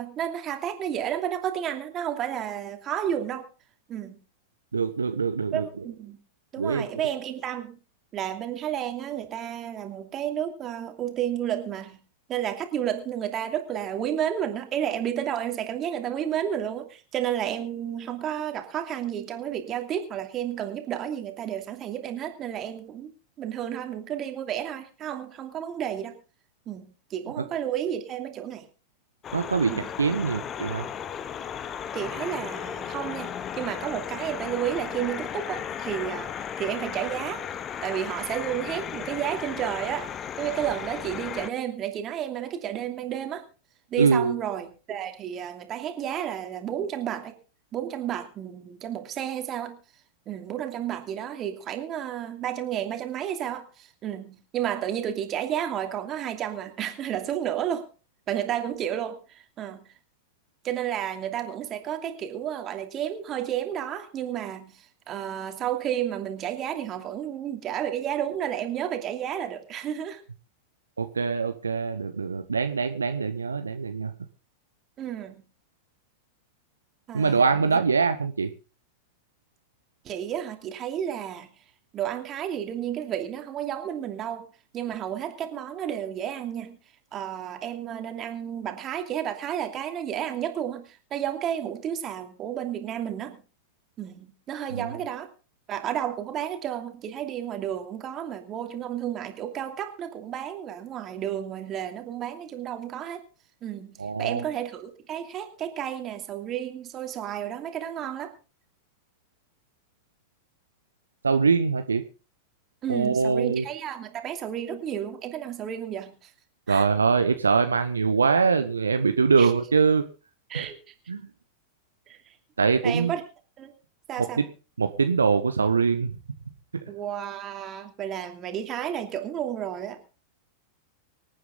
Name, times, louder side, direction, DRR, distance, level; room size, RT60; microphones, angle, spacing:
voice 1, 0.0-3.5 3.9-4.2 5.5-6.2 6.5-7.8 8.1-12.0 12.3-23.1 23.4-26.2 26.7-28.6 29.7-29.9 31.9-33.3 33.6-37.4 37.8-40.1 40.4-43.4 43.9-47.4 47.7-49.8 50.3-57.9 58.3-59.9 60.6-70.2 75.0-75.4 77.1-77.8 80.0-81.5 81.9-84.5 84.7-86.8 87.1-93.4 94.0-95.3 95.7-103.2 103.6-108.3 112.8-116.3 116.7-116.9 119.4-119.5 120.5-120.8 122.1-122.3 122.8-123.2 123.6-123.7 124.1-124.4 126.9-130.0, right 10 dB, 30° right, 5 dB, 2.7 m, -31 dB
voice 2, 4.7-5.7 6.6-6.9 27.4-27.5 29.3-30.9 44.0-44.3 71.0-74.1 77.1-78.5 94.7-94.9 104.0-104.4 111.2-112.0 112.9-113.6 116.7-120.0 120.5-120.7 121.1-121.2 122.6-123.1 124.4-124.5 124.8-126.1, right 5 dB, 75° right, 8 dB, 1.0 m, -23 dB
sound 1, 29.2-41.5, left 8 dB, 25° left, 0.9 m, -35 dB
25.0 x 9.4 x 3.8 m, 0.33 s
figure-of-eight pair, 90°, 0 cm